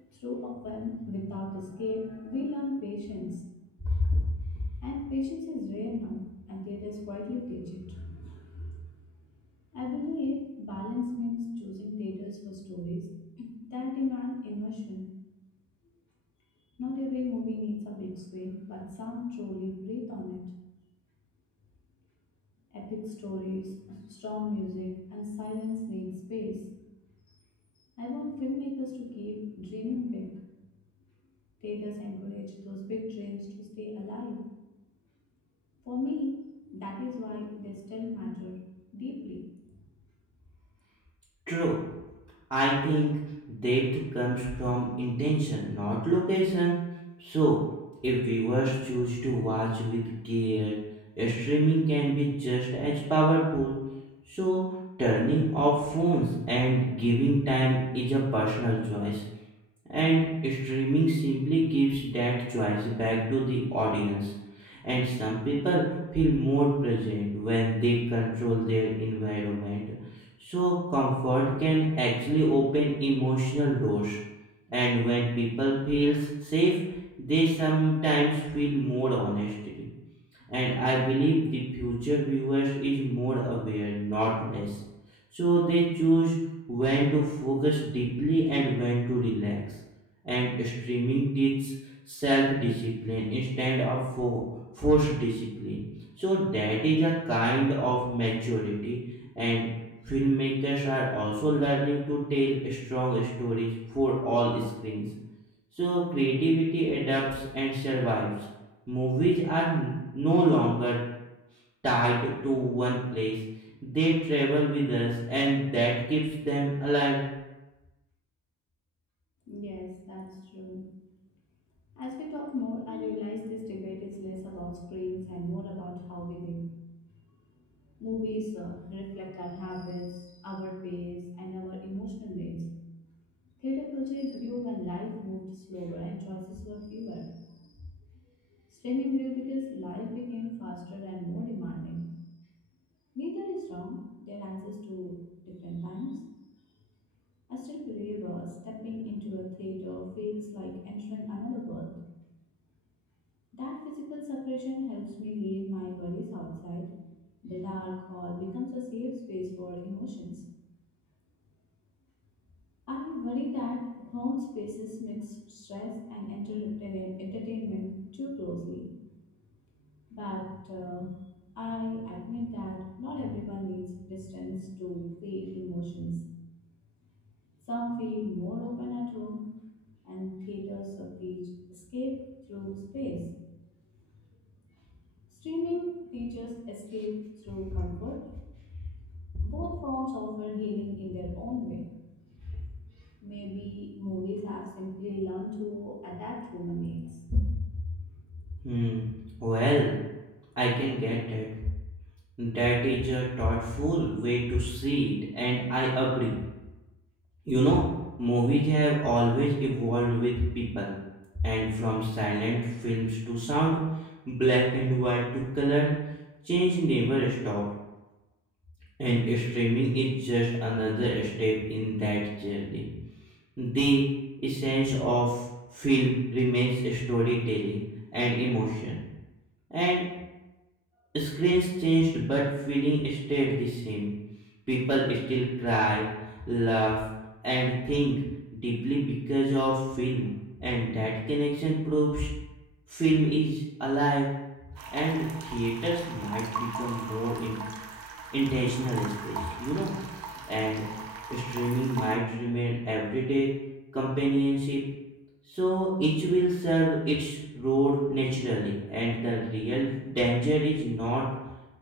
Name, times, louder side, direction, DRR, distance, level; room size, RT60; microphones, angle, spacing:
voice 1, 0.1-3.4 4.8-8.8 9.7-13.1 13.4-15.1 16.8-20.5 22.7-26.6 28.0-30.3 31.6-34.4 35.9-38.6 38.9-39.4 119.5-120.9 122.0-126.7 128.0-132.7 133.6-137.3 138.8-142.1 143.1-145.2 145.5-146.3 147.5-152.0 153.5-156.9 157.4-160.4 162.9-169.0 170.1-171.1 171.6-176.2 177.7-179.5 180.0-181.5 181.9-182.2 182.5-183.3 185.4-188.3 189.4-191.9 193.2-197.1, left 2 dB, 55° left, 0 dB, 0.9 m, -36 dB
voice 2, 41.5-41.8 42.5-43.1 43.5-43.9 44.1-46.8 47.2-47.6 48.0-50.8 51.2-53.8 54.3-59.2 59.9-69.8 70.1-74.2 74.7-79.9 80.5-84.8 85.3-86.3 86.7-89.8 90.2-91.7 92.1-94.4 94.7-95.8 96.2-99.0 99.4-99.7 100.0-105.0 105.7-108.5 108.9-111.0 111.8-113.4 113.8-117.2 197.7-197.8 198.6-199.1 199.4-200.0 200.6-201.5 202.4-206.4 207.5-207.8 208.2-210.9 211.4-215.9 216.4-217.6 219.0-222.9 223.6-224.1 224.4-227.8 228.1-229.0 229.7-230.0 231.1-234.1 234.7-237.0 237.4-238.1 238.5-240.3 240.6-242.3 242.9-244.3 244.9-247.5 248.3-249.9 250.5-250.8 251.3-253.5 253.9-254.8 255.5-261.2, right 1 dB, 15° right, -10 dB, 0.8 m, -27 dB
sound 1, 244.8-252.2, right 5 dB, 85° right, 0.5 m, -39 dB
3.4 x 3.1 x 2.3 m, 1.0 s
cardioid pair, 100°, 35 cm